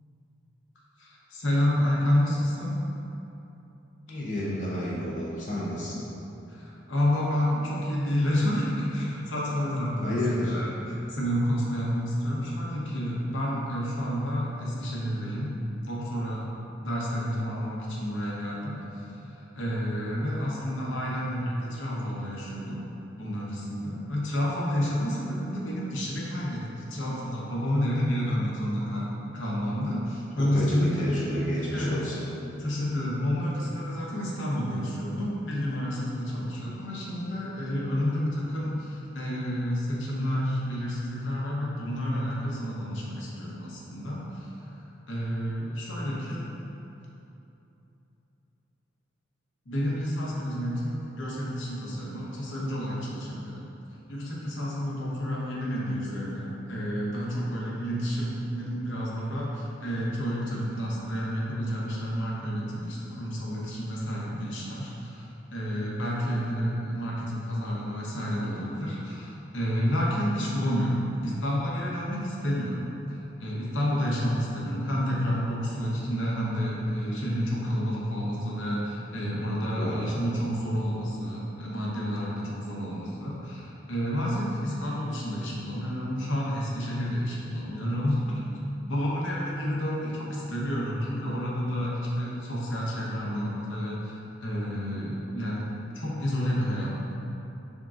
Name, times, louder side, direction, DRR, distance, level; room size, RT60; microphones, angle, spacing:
voice 1, 1.0-2.7 6.5-15.5 15.8-16.5 16.8-22.8 23.2-31.1 31.7-32.1 32.6-46.5 49.7-53.7 54.1-88.5 88.9-95.7 95.9-96.9, equal, 70° left, -5 dB, 0.9 m, -30 dB
voice 2, 4.1-6.1 10.0-10.6 30.4-32.3 79.8-80.1, left 1 dB, 40° left, -7 dB, 0.6 m, -31 dB
6.0 x 3.6 x 2.5 m, 3.0 s
head